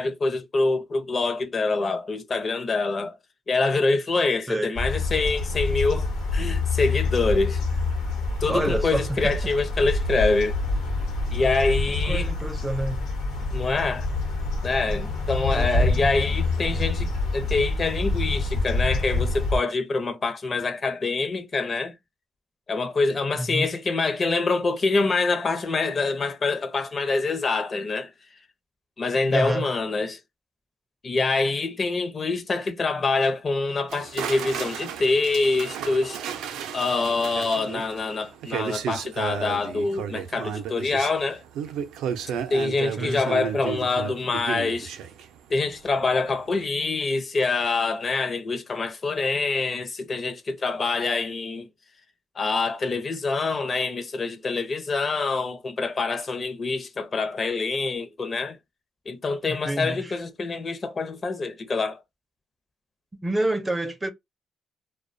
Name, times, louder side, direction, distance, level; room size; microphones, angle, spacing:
voice 1, 0.0-3.2 3.5-7.6 8.4-10.6 11.3-12.3 13.5-14.1 14.6-21.9 22.7-28.1 29.0-30.2 31.0-36.2 36.7-41.4 42.5-44.9 45.5-51.7 52.4-58.6 59.1-62.0, left 3 dB, 40° left, 0.5 m, -25 dB
sound 1, 4.7-19.6, left 3 dB, 85° left, 1.0 m, -26 dB
voice 2, 8.5-9.4 12.1-13.1 15.5-15.9 23.4-23.7 29.3-29.7 43.0-43.2 59.5-60.2 63.2-64.1, right 1 dB, 15° right, 0.4 m, -28 dB
sound 2, 33.9-46.0 46.3-46.6, right 8 dB, 85° right, 0.4 m, -33 dB
2.4 x 2.2 x 2.5 m
cardioid pair, 90°, 0 cm